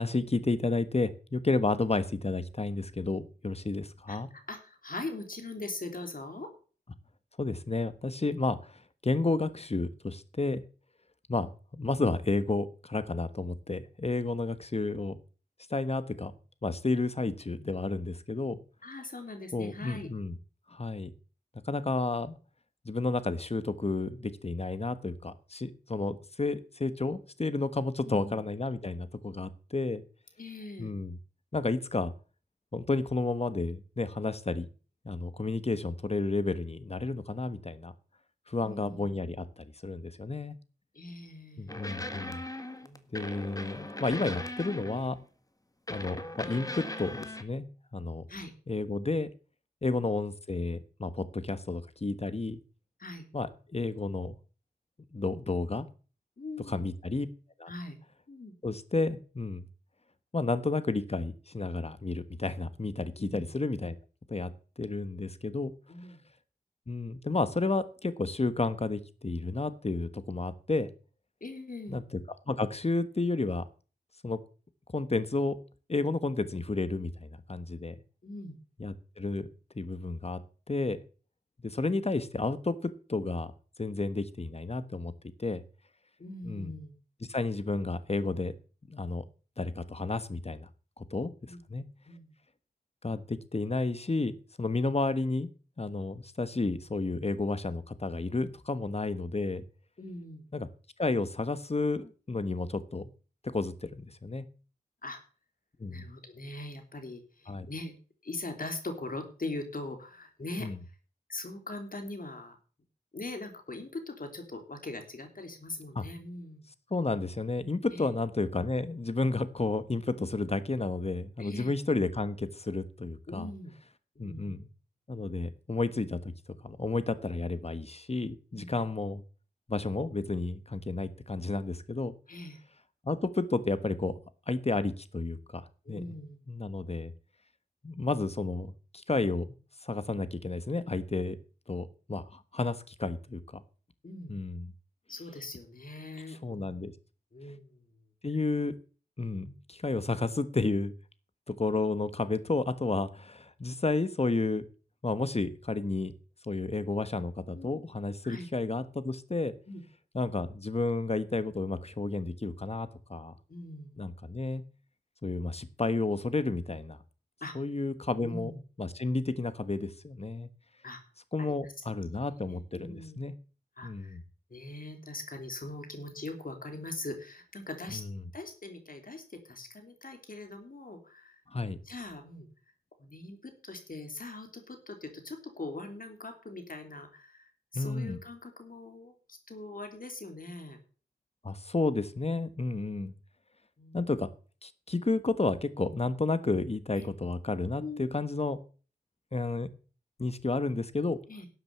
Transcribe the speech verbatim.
話聞いていただいて、良ければアドバイスいただきたいんですけど、よろしいですか？あ、はい、もちろんです。どうぞ。あ、そうですね。私、まあ、言語学習として、まあ、まずは英語からかなと思って、英語の学習をしたいなというか、まあ、している最中ではあるんですけど、ああ、そうなんですね。こううはい。んうん、はい。なかなか自分の中で習得できていないなというか、しその、せ成長しているのかもちょっとわからないなみたいなとこがあってええ。うん。なんかいつか、本当にこのままでね、話したり、あの、コミュニケーション取れるレベルになれるのかなみたいな不安がぼんうん。やりあったりするんですよね。えうんうんえ。うん。で、ま、今やってるのは、あの、ま、インプットですね。あの、はい、英語で英語の音声、ま、ポッドキャストとか聞いたり、はい。ま、英語のど動画うとかん。見たりみたいな。はい。うん。そして、うん、ま、なんとなく理解しながら見るみたいな、見たり聞いたりするみたいなことやってるんですけど、うん。うん、で、まあ、それは結構習慣化できているなっていうとこもあって、ええ。なんていうか、ま、学習っていうよりは、そのコンテンツを英語のコンテンツに触れるみたいな感じでうん。やってるっていう部分があって、で、それに対してアウトプットが全然できていないなって思っていて、ううん、ん。実際に自分が英語で、あの、誰かと話すみたいなことでうん。すかね。うん。ができていないし、その身の回りに、あの、親しいそういう英語話者の方がいるとかもないので、うん。なんか機会を探すのにもちょっと手こずってるんですよね。あ、うん。なるほどね。やっぱりはい。ね、いざ出すところっていうと、ね、うん。そう簡単には、ね、なんかこうインプットとはちょっとわけが違ったりしますもんあ、ね。うん。そうなんですよね。インプッええ。トはなんというかね、自分がこうインプットするだけなので、あの、自分一ええ。人で完結するというか、うん。うんうん。うん。なので、思いついた時とかも、思い立ったらやればいいし、時うん。間も場所も別に関係ないって感じなんですけど、ええ。アウトプットってやっぱりこう、相手ありきというか、ね、うん。なので、まずその機会を探さなきゃいけないですね。相手と、まあ、話す機会というか。うん。うん、そうですよね。そうなんです。うん。っていう、うん、機会を探すっていうところの壁と、あとは実際そういう、まあ、もし仮にそういう英語話者の方とおうん。話しする機はい。会があったとして、うん。なんか自分が言いたいことをうまく表現できるかなとか、うん。なんかね、そういう、ま、失敗を恐れるみたいな、そうあ、いう壁うん。も、ま、心理的な壁ですよね。あ、そこありまもあするなって思っね。てるんですうん。ね。うあ、ん。ねえ、確かにそのお気持ちよくわかります。なんか出しうん。出してみたい、出して確かめたいけれども、はい。じゃあ、うん、こうね、インプットして、さあアウトプットっていうと、ちょっとこうワンランクアップみたいな、そういううん。感覚もきっとおありですよね。あ、そうですね。うんうん。うん。なんというか、き聞くことは結構なんとなく言いたいええ。ことわかるなうん。っていう感じの、あの、認識はあるんですけど、ええ。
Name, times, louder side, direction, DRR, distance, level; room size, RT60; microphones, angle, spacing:
voice 1, 0.0-4.3 7.4-10.6 11.3-15.2 15.7-16.3 16.6-18.6 19.5-20.3 20.7-21.1 21.7-22.3 22.8-30.0 30.8-31.2 31.5-32.1 32.7-34.7 35.0-37.9 38.5-40.6 41.6-42.4 43.1-45.2 45.9-47.7 47.9-48.2 48.7-49.3 49.8-52.6 53.3-53.5 53.7-54.3 55.1-55.9 56.7-57.3 57.6-57.7 58.6-59.6 60.3-64.0 64.3-64.5 64.8-65.7 66.9-70.9 71.9-72.0 72.5-73.6 74.2-74.4 74.9-75.6 75.9-77.9 78.8-79.5 79.7-80.4 80.7-81.0 81.6-83.5 83.8-85.1 85.4-85.6 86.5-86.7 87.3-88.6 88.9-89.2 89.6-90.7 91.0-91.8 93.0-95.5 95.8-99.6 100.5-100.7 101.0-103.1 103.5-104.4 105.8-106.0 107.5-107.7 110.6-110.8 115.9-116.0 116.9-123.5 124.2-124.7 125.1-126.3 126.6-129.2 129.7-132.1 133.0-134.2 134.5-136.0 136.5-137.1 137.8-139.5 139.8-141.4 141.7-143.6 144.3-144.7 146.4-146.9 148.2-148.7 149.2-150.9 151.5-154.6 155.0-156.1 156.4-159.5 160.1-163.3 164.0-164.6 165.2-167.0 167.5-168.5 168.8-170.5 171.3-173.3 173.8-174.2 177.9-178.0 181.5-181.8 187.7-188.2 191.4-193.1 193.9-194.3 194.6-198.6 199.3-199.7 200.2-201.2, left 3 dB, 40° left, 13 dB, 1.3 m, -31 dB
voice 2, 4.1-6.5 18.8-20.1 28.0-28.4 30.4-30.9 38.6-39.2 40.9-42.0 42.8-43.1 48.3-48.5 53.0-53.3 56.4-56.9 57.7-58.0 58.3-58.5 63.2-63.5 65.9-66.2 71.4-72.0 78.2-78.5 86.2-87.0 91.5-91.6 92.1-92.3 100.0-100.4 105.0-105.2 105.9-107.9 108.2-110.7 111.3-112.6 113.1-116.6 117.9-118.1 121.4-121.7 123.3-123.7 124.1-124.7 128.5-128.8 132.3-132.6 135.8-136.4 144.0-144.3 145.1-146.7 147.3-147.9 157.5-157.9 158.2-158.5 159.7-159.8 163.5-164.0 167.4-167.5 168.2-168.5 170.8-171.0 171.4-171.8 172.5-173.3 173.8-174.2 174.5-178.0 178.3-181.4 181.8-182.5 183.0-190.8 193.8-194.1 197.0-197.1 197.8-198.2 201.3-201.5, left 2 dB, 55° left, 6 dB, 3.2 m, -42 dB
sound 1, 41.7-45.2 45.9-47.4, left 1 dB, 20° left, 1.6 m, -39 dB
12.5 x 7.9 x 6.8 m, 0.38 s
wide cardioid pair, 75°, 17 cm